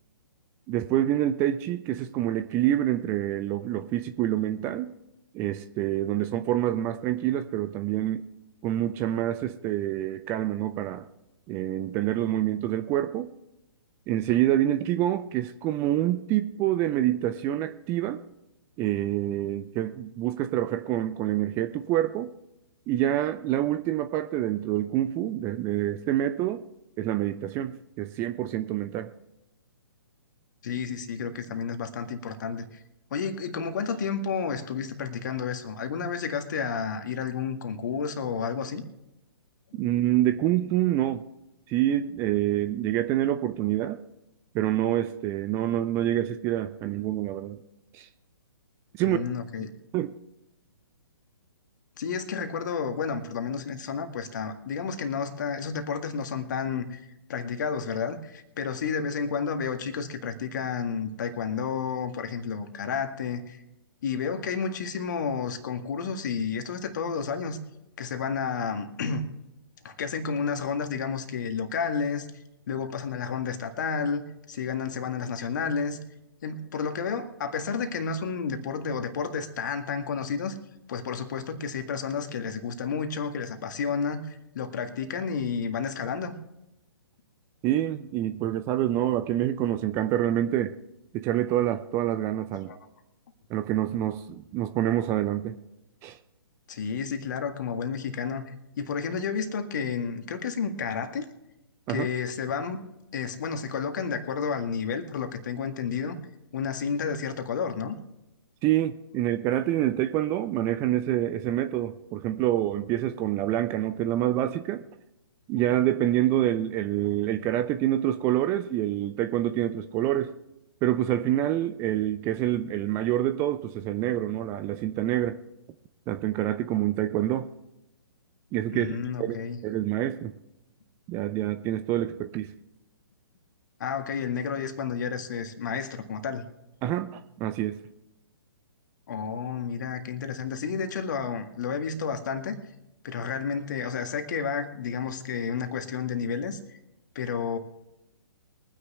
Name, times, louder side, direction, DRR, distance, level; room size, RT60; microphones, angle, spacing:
voice 1, 0.7-4.9 5.3-8.2 8.6-11.0 11.5-13.3 14.1-18.2 18.8-22.3 22.9-26.6 27.0-29.1 39.7-41.2 41.7-44.0 44.5-47.6 47.9-48.1 49.0-49.2 49.9-50.1 87.6-90.7 91.1-92.7 93.5-95.6 96.0-96.2 101.9-102.1 108.6-114.8 115.5-120.3 120.8-125.4 126.1-127.5 128.5-129.4 129.6-130.3 131.1-132.5 136.8-137.8, right 13 dB, 20° right, 10 dB, 0.5 m, -27 dB
voice 2, 30.6-32.8 33.1-38.8 49.0-49.7 52.0-57.0 57.3-63.6 64.0-67.6 68.0-69.2 69.8-72.3 72.7-76.0 76.4-80.6 80.9-86.4 92.7-92.8 96.7-101.3 101.9-102.8 103.1-106.2 106.5-107.9 128.7-129.6 133.8-136.4 139.1-142.6 143.0-146.8 147.2-147.6, left 6 dB, 45° left, 7 dB, 1.8 m, -31 dB
23.0 x 9.8 x 3.2 m, 0.90 s
figure-of-eight pair, 125°, 13 cm